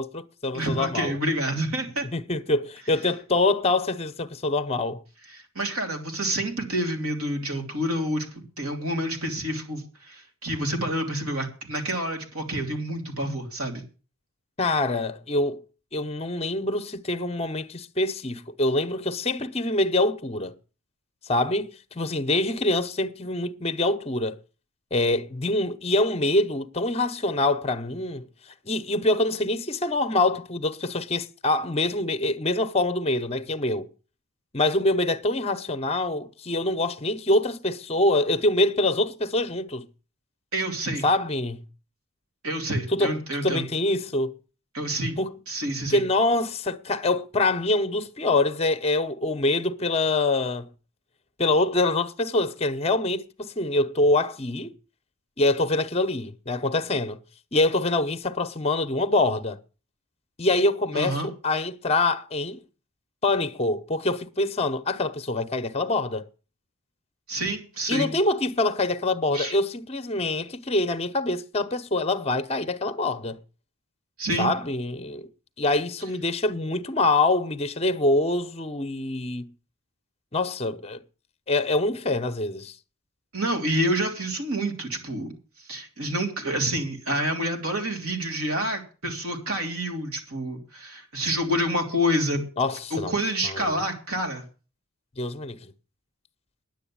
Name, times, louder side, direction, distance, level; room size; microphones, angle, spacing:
voice 1, 0.0-1.2 2.1-5.0 14.6-15.6 15.9-20.5 21.2-24.4 24.9-28.3 28.7-33.9 34.5-39.9 41.0-41.6 42.9-44.3 45.2-45.4 45.9-50.7 51.4-54.7 55.4-57.2 57.5-59.6 60.4-62.6 63.2-66.2 67.9-73.4 74.4-75.3 75.6-79.5 80.3-81.0 81.5-82.7 92.6-93.1 93.4-93.8 95.2-95.7, left 2 dB, 30° left, 0.9 m, -25 dB
voice 2, 0.5-2.1 5.3-13.8 40.5-41.0 42.4-43.6 44.7-45.2 45.5-46.0 60.9-61.3 67.3-68.1 69.3-69.6 74.2-74.5 83.3-85.3 85.6-92.4 92.9-94.4, right 1 dB, 85° right, 3.2 m, -28 dB
10.0 x 8.2 x 8.6 m
head